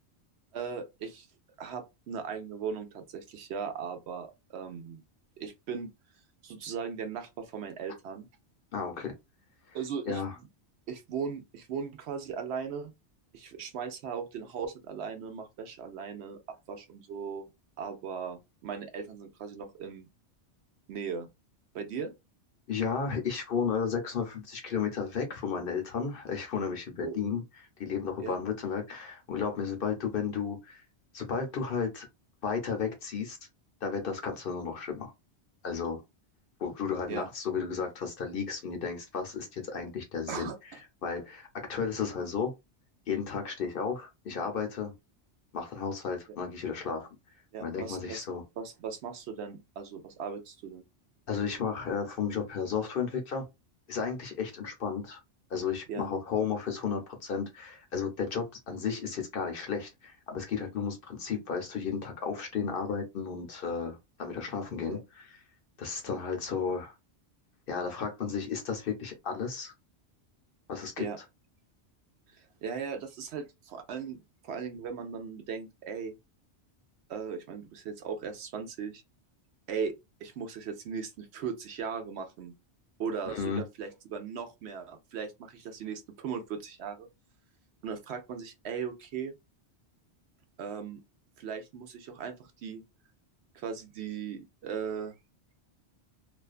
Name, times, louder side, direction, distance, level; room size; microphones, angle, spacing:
voice 1, 0.5-1.3 1.6-5.0 5.4-5.9 6.4-8.3 9.7-10.4 10.9-12.9 13.3-17.5 17.8-20.1 20.9-21.3 21.7-22.1 27.0-27.2 28.2-28.3 37.1-37.3 40.3-40.6 47.5-48.2 48.6-50.8 55.9-56.1 64.9-65.0 71.0-71.2 72.6-74.2 74.4-76.2 77.1-79.0 79.7-79.9 80.2-82.5 83.0-87.1 87.8-89.3 90.6-91.0 91.4-92.8 93.5-95.1, right 6 dB, 70° right, 0.8 m, -38 dB
voice 2, 8.7-9.1 9.7-9.8 10.1-10.3 22.7-27.4 27.8-30.8 31.1-32.1 32.4-33.4 33.8-35.1 35.6-36.0 36.6-40.5 41.0-42.5 43.1-44.9 45.5-47.1 47.6-48.4 51.3-53.5 53.9-55.2 55.5-65.3 65.8-66.9 67.7-69.7 70.7-71.1 83.3-83.6, left 6 dB, 60° left, 0.8 m, -33 dB
2.4 x 2.3 x 2.4 m
omnidirectional pair, 1.2 m